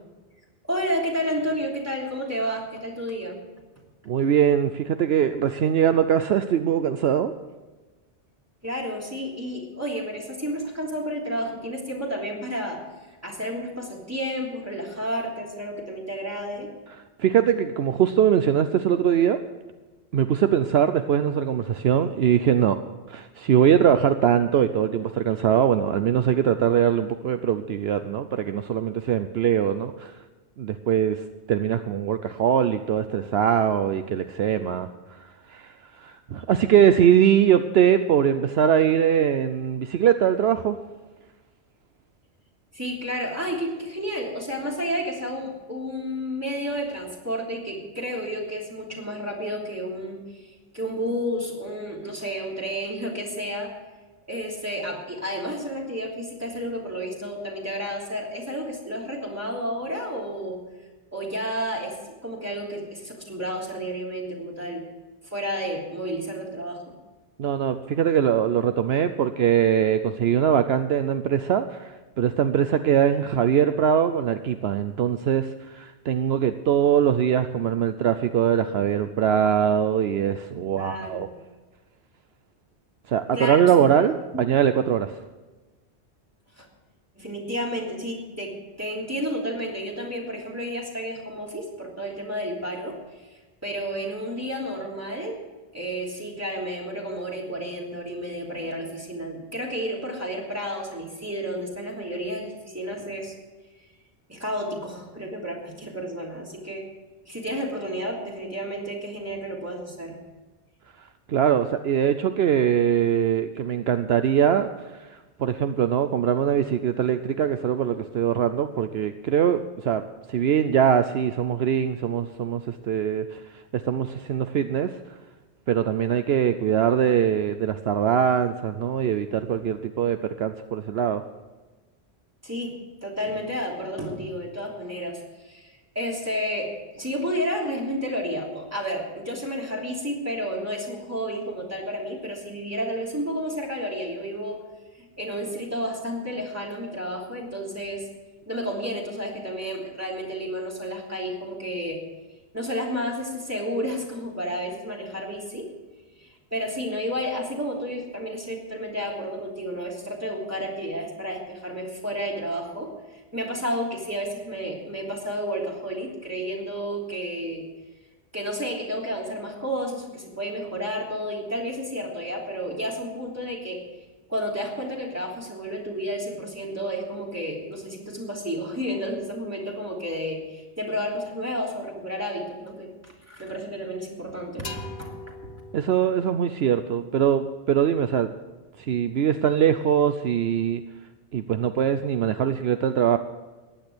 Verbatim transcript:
Hola, ¿qué tal Antonio? ¿Qué tal? ¿Cómo te va? ¿Qué tal tu día? Muy bien, fíjate que recién llegando a casa estoy un poco cansado. Claro, sí. Y oye, pero estás, siempre estás cansado por el trabajo. ¿Tienes tiempo también para hacer algunos pasatiempos, relajarte, hacer algo que también te agrade? Fíjate que como justo me mencionaste eso el otro día, me puse a pensar después de nuestra conversación y dije, no, si voy a trabajar tanto y todo el tiempo estar cansado, bueno, al menos hay que tratar de darle un poco de productividad, ¿no? Para que no solamente sea empleo, ¿no? Después terminas como un workaholic, todo estresado y que el eczema. Así que decidí y opté por empezar a ir en bicicleta al trabajo. Sí, claro. Ay, qué, qué genial. O sea, más allá de que sea un, un medio de transporte y que creo yo que es mucho más rápido que un, que un bus, un, no sé, un tren, lo que sea. Este, a- y además de ser una actividad física, es algo que por lo visto también te agrada hacer. ¿Es algo que lo has retomado ahora o, o ya es como que algo que estás acostumbrado a hacer diariamente como tal, fuera de movilizarte al trabajo? No, no, fíjate que lo, lo retomé porque conseguí una vacante en una empresa, pero esta empresa queda en Javier Prado con Arequipa, entonces tengo que todos los días comerme el tráfico de la Javier Prado y es wow. Claro. O sea, a tu horario Claro, sí. laboral, añádele cuatro horas. Definitivamente, sí, te, te entiendo totalmente. Yo también, por ejemplo, yo ya estoy en home office por todo el tema del paro, pero en un día normal, eh, sí, claro, me demoro como hora y cuarenta, hora y media para ir a la oficina. Creo que ir por Javier Prado, San Isidro, donde están las mayorías de las oficinas, es, es caótico, creo que para cualquier persona. Así que si tienes la oportunidad, definitivamente qué genial que lo puedas hacer. Claro, o sea, y de hecho que, que me encantaría, por ejemplo, ¿no? Comprarme una bicicleta eléctrica, que es algo por lo que estoy ahorrando, porque creo, o sea, si bien ya sí, somos green, somos, somos este, estamos haciendo fitness, pero también hay que cuidar de, de las tardanzas, ¿no? Y evitar cualquier tipo de percance por ese lado. Sí, totalmente de acuerdo contigo, de todas maneras. Este, si yo pudiera, realmente lo haría. A ver, yo sé manejar bici, pero no es un hobby como tal para mí, pero si viviera tal vez un poco más cerca lo haría. Yo vivo en un distrito bastante lejano a mi trabajo, entonces no me conviene. Tú sabes que también realmente Lima no son las calles como que, no son las más este, seguras como para a veces manejar bici. Pero sí, no, igual, así como tú, yo también estoy totalmente de acuerdo contigo, ¿no? A veces trato de buscar actividades para despejarme fuera de trabajo. Me ha pasado que sí, a veces me, me he pasado de workaholic creyendo que, que no sé, que tengo que avanzar más cosas o que se puede mejorar todo y tal vez es cierto, ¿ya? Pero ya es un punto de que cuando te das cuenta que el trabajo se vuelve tu vida al cien por ciento es como que, no sé, sientes un vacío y entonces es un momento como que de, de probar cosas nuevas o recuperar hábitos, ¿no? Que me parece que también es importante. Eso, eso es muy cierto, pero, pero dime, o sea, si vives tan lejos y, y pues no puedes ni manejar bicicleta al trabajo,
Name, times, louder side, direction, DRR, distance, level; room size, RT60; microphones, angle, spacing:
voice 1, 0.7-3.4 8.6-12.8 13.2-16.7 42.7-53.7 54.3-60.6 61.1-64.9 65.2-66.9 80.8-81.3 83.3-83.9 84.3-84.4 86.6-86.7 87.1-93.0 93.3-95.4 95.7-103.3 104.3-106.9 107.3-110.2 132.4-144.6 145.0-148.1 148.5-152.0 152.5-155.7 156.2-167.6 168.3-173.8 174.3-184.7 185.0-185.4, equal, 15° right, -2 dB, 3.2 m, -31 dB
voice 2, 4.1-7.3 17.2-19.4 20.1-22.8 23.1-30.2 30.6-31.2 31.5-35.2 35.5-40.8 67.4-81.3 83.1-85.2 111.3-120.0 120.3-123.4 123.7-124.9 125.7-131.2 185.7-188.3 188.8-190.8 191.3-193.2, right 9 dB, 70° right, 10 dB, 0.9 m, -22 dB
sound 1, 184.6-188.3, left 3 dB, 50° left, 1.2 m, -43 dB
15.0 x 10.5 x 6.2 m, 1.2 s
omnidirectional pair, 1.1 m